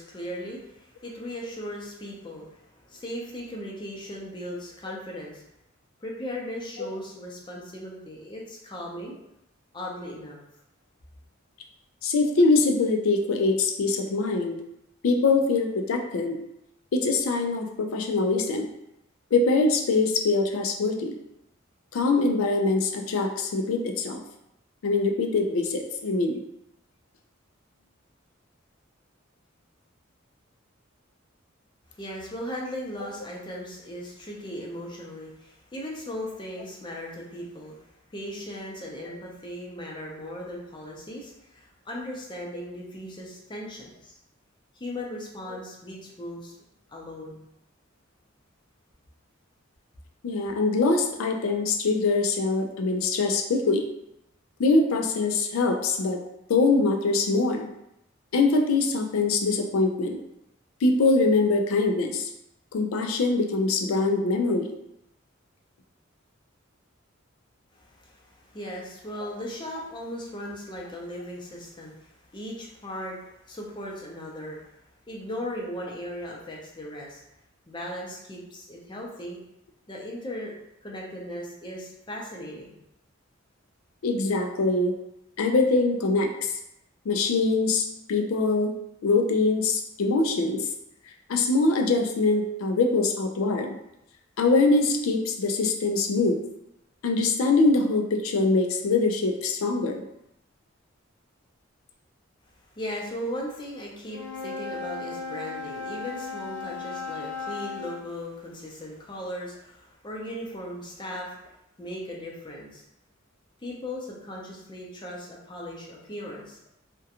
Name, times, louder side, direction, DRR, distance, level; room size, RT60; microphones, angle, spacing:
voice 1, 0.0-5.4 6.0-9.2 9.7-10.4 31.9-44.2 44.7-46.6 46.9-47.5 67.7-74.7 75.1-77.2 77.7-79.4 79.9-80.5 80.8-82.8 102.7-111.5 111.8-112.8 113.6-116.6, equal, 25° left, -2 dB, 0.5 m, -37 dB
voice 2, 12.0-14.6 15.0-16.4 16.9-18.7 19.3-21.1 21.9-24.2 24.8-26.4 45.5-45.6 50.2-53.8 54.6-56.2 56.5-57.7 58.3-60.2 60.8-62.3 62.7-64.7 84.0-85.0 85.4-86.5 87.1-88.7 89.0-90.6 91.3-93.7 94.4-96.4 97.0-100.0, left 3 dB, 90° left, 4 dB, 0.4 m, -23 dB
Wind instrument woodwind instrument, 104.0-108.0, left 4 dB, 35° right, 0.8 m, -35 dB
2.4 x 2.1 x 2.8 m, 0.83 s
head